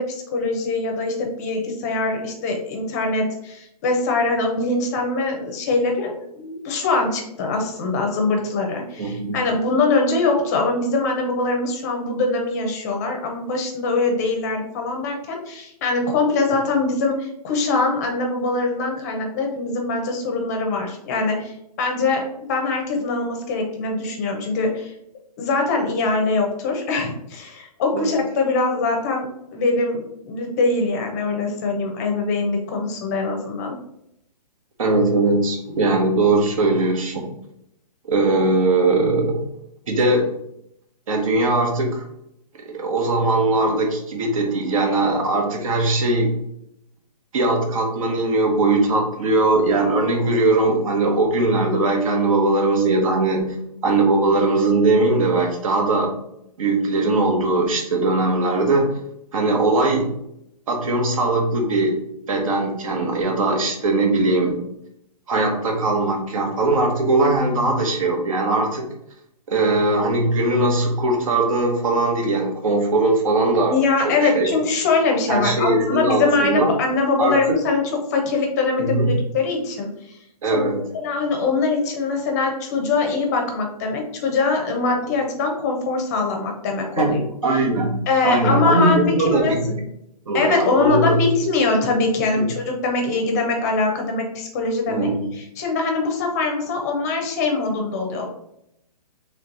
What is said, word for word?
psikoloji ya da, işte, bilgisayar, işte, internet vs. hani, o bilinçlenme şeyleri şu an çıktı aslında zımbırtıları. Hı hı. Hani, bundan önce yoktu ama bizim anne babalarımız şu an bu dönemi yaşıyorlar ama başında öyle değillerdi falan derken, yani, komple zaten bizim kuşağın anne babalarından kaynaklı hepimizin bence sorunları var. Yani, bence ben herkesin alınması gerektiğini düşünüyorum. Çünkü zaten iyi aile yoktur. O kuşak da biraz zaten verimli değil, yani, öyle söyleyeyim, ebeveynlik konusunda en azından. Evet, evet. Yani, doğru söylüyorsun. Eee, bir de ya, dünya artık, eee, o zamanlardaki gibi de değil. Yani, artık her şey bir alt katmana iniyor, boyut atlıyor. Yani, örnek veriyorum, hani, o günlerde belki anne babalarımızın ya da, hani, anne babalarımızın demeyeyim de belki daha da büyüklerin olduğu, işte, dönemlerde, hani, olay atıyorum sağlıklı bir bedenken ya da, işte, ne bileyim, hayatta kalmakken falan artık olay, hani, daha da şey oluyor. Yani, artık, eee, hani, günü nasıl kurtardığın falan değil, yani, konforun falan da artık Ya, çok evet, şey. çünkü şöyle bir şey Her var. şeyin Aslında bizim aile altında anne babalarımız, artık hani, çok fakirlik Hı döneminde hı. büyüdükleri için çok Evet. mesela, hani, onlar için mesela çocuğa iyi bakmak demek, çocuğa, ııı, maddi açıdan konfor sağlamak demek Heh, oluyor. aynen, Eee, aynen ama ama hâlbuki bununla da mes bitmiyor Evet, ya. onunla da Onu bitmiyor tabii ki. Yani, çocuk demek, ilgi demek, alaka demek, psikoloji Hı demek. hı. Şimdi, hani, bu sefer mesela onlar şey modunda oluyor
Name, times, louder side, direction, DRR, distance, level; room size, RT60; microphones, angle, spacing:
voice 1, 0.0-24.9 25.4-33.8 73.7-77.8 78.1-80.2 80.5-80.7 81.0-87.2 87.5-87.6 88.1-89.5 90.3-98.2, left 3 dB, 25° left, 2 dB, 0.7 m, -23 dB
voice 2, 9.0-9.4 27.9-28.1 34.8-37.3 38.0-39.4 39.9-40.3 41.1-42.0 42.6-46.3 47.3-53.6 53.8-56.1 56.6-58.9 59.3-60.1 60.7-62.0 62.3-64.6 65.3-68.9 69.5-73.8 74.0-74.5 75.3-76.7 77.2-77.6 78.8-79.1 80.4-80.8 87.0-89.7 90.3-91.2 92.4-92.5 94.9-95.3, right 2 dB, 55° right, 3 dB, 1.1 m, -20 dB
3.3 x 3.1 x 3.9 m, 0.80 s
hypercardioid pair, 165°, 21 cm